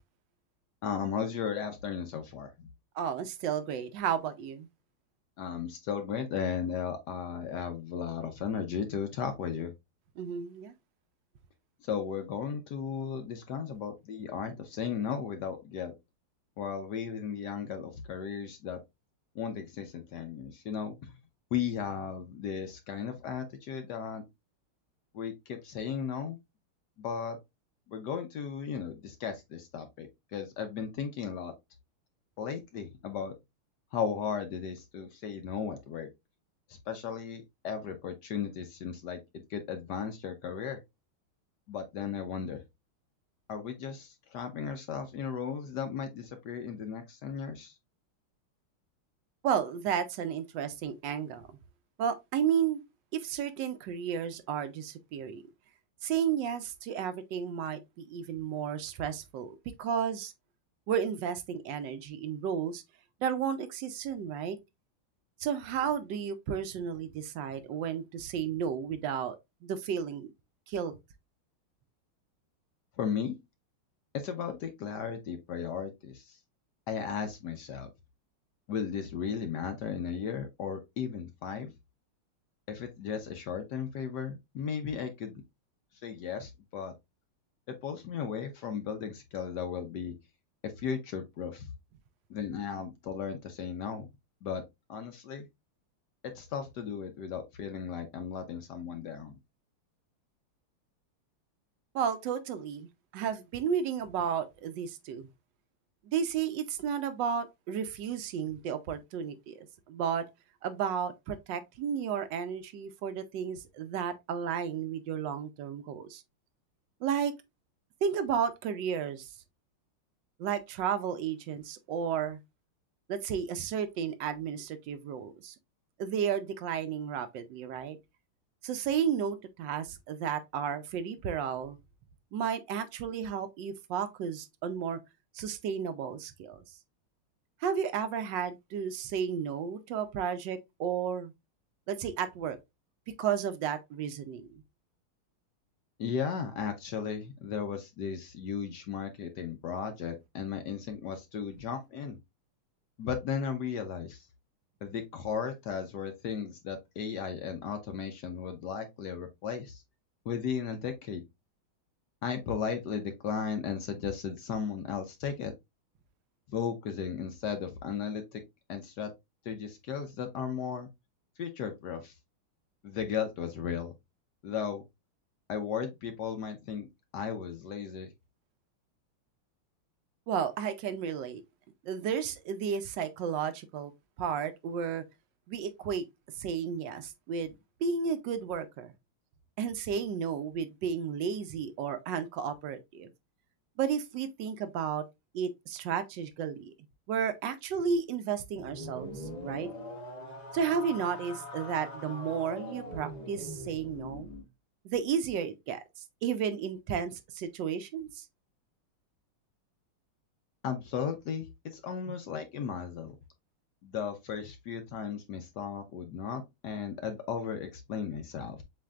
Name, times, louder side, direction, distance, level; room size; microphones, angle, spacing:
voice 1, 0.8-2.7 5.4-9.7 11.8-15.9 16.6-18.8 19.3-21.1 21.5-24.2 25.1-26.4 27.0-27.4 27.9-31.5 32.4-33.4 33.9-36.1 36.9-39.2 39.5-40.8 41.7-42.6 43.5-47.7 73.0-73.4 74.1-76.4 76.9-77.9 78.7-81.7 82.7-85.4 86.0-86.9 87.7-90.1 90.6-91.7 92.3-94.1 94.4-94.6 94.9-95.5 96.2-99.3 146.0-152.2 153.0-154.3 154.8-159.8 160.3-161.2 162.2-165.5 166.5-168.4 168.7-169.1 169.5-170.9 171.4-172.1 172.8-173.9 174.4-174.8 175.5-176.9 177.1-178.1 210.6-213.1 213.8-218.6, left 7 dB, 70° left, 1.0 m, -35 dB
voice 2, 2.9-4.7 10.2-10.7 49.4-51.6 52.0-52.8 53.1-55.4 56.0-60.3 60.9-62.8 63.2-64.6 65.4-69.4 69.6-70.3 70.7-71.0 101.9-105.3 106.0-110.3 110.6-116.2 117.0-117.3 118.0-119.3 120.4-122.4 123.1-125.5 126.0-128.0 128.6-131.8 132.3-135.0 135.3-136.6 137.6-141.3 141.9-142.6 143.2-144.6 180.3-181.4 181.8-183.9 184.2-185.0 185.5-186.0 186.4-187.5 187.8-188.9 189.6-193.1 193.8-195.1 195.3-196.7 197.1-199.7 200.5-204.3 204.8-208.2, right 7 dB, 75° right, 1.1 m, -33 dB
sound 1, 198.5-204.5, left 1 dB, 50° left, 0.4 m, -42 dB
7.5 x 2.5 x 2.3 m
omnidirectional pair, 2.4 m